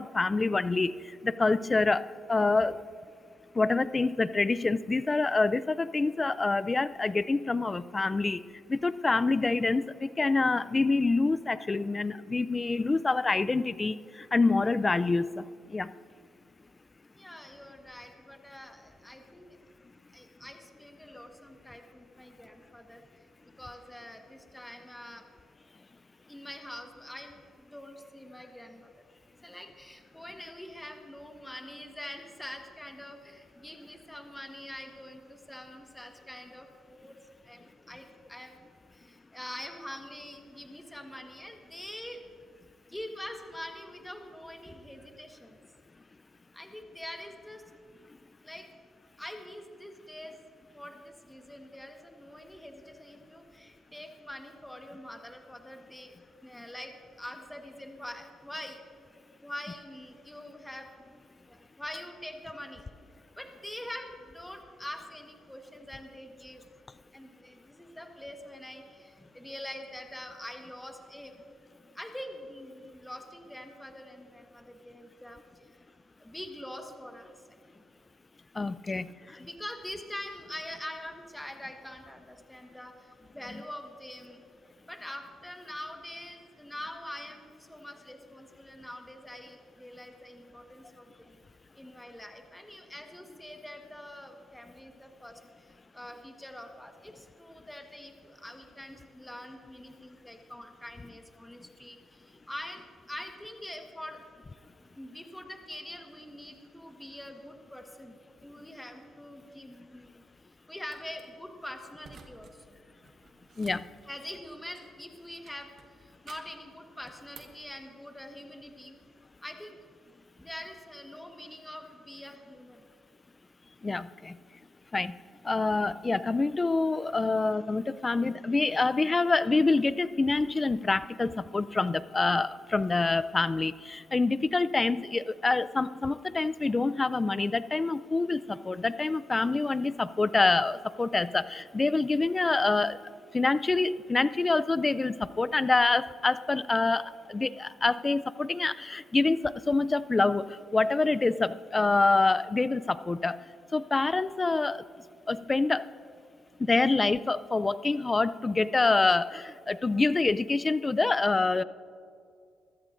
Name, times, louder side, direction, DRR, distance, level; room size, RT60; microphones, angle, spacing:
voice 1, 0.0-2.8 3.5-8.4 8.7-15.9 78.5-79.1 113.6-113.8 123.8-124.4 124.9-125.2 125.4-143.0 143.3-153.4 153.7-154.8 155.3-155.9 156.6-161.6, left 3 dB, 30° left, 15 dB, 0.4 m, -26 dB
voice 2, 17.1-19.6 20.1-23.3 23.6-25.3 26.3-29.0 29.4-37.2 37.4-38.6 38.9-42.2 42.9-45.6 46.5-47.6 48.4-48.7 49.2-50.4 50.7-56.1 56.4-58.8 59.4-62.8 63.4-66.7 67.1-71.3 71.9-75.8 76.2-77.8 79.3-84.4 84.9-91.4 91.7-104.2 104.9-110.3 110.7-112.8 114.1-119.0 119.4-119.9 120.4-122.8, left 1 dB, 10° left, 4 dB, 1.4 m, -44 dB
sound 1, 110.9-111.2 112.0-112.6 112.9-115.0 115.4-116.6 117.0-117.6, right 5 dB, 60° right, 1.5 m, -53 dB
22.0 x 13.5 x 2.6 m, 2.2 s
cardioid pair, 75°, 0 cm